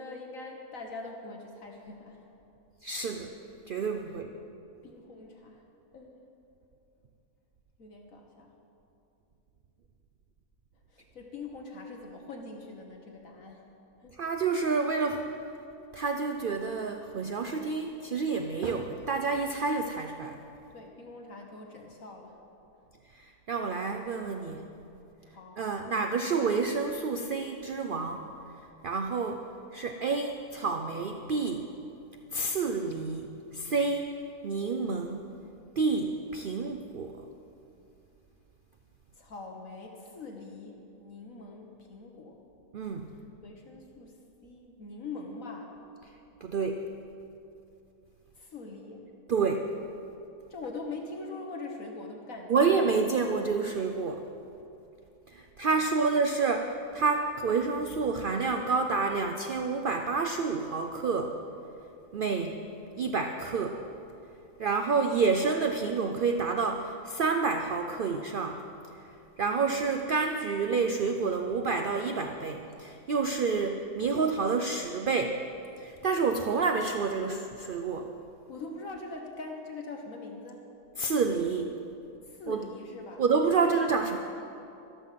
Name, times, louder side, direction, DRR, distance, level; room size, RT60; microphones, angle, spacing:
voice 1, 0.0-2.3 4.8-5.6 5.9-6.1 7.8-8.5 10.9-13.7 14.0-14.1 20.7-22.4 25.3-25.6 39.2-42.4 43.4-44.1 44.4-45.8 48.4-49.0 50.5-52.9 55.8-56.0 78.5-80.6 82.3-83.2 83.7-84.0, left 3 dB, 60° left, 2 dB, 1.6 m, -43 dB
voice 2, 2.8-3.3 3.7-4.3 14.1-15.3 15.9-20.4 23.1-24.6 25.6-28.3 28.8-29.5 29.7-31.7 32.3-35.3 35.8-37.3 42.7-43.1 46.4-46.9 49.3-49.7 52.5-54.3 55.3-61.4 62.1-62.6 63.0-63.8 64.6-68.6 68.9-69.0 69.4-75.4 75.8-78.1 81.0-81.8 82.5-82.6 83.2-84.2, right 4 dB, 60° right, 5 dB, 0.5 m, -29 dB
13.5 x 13.5 x 5.8 m, 2.8 s
omnidirectional pair, 1.7 m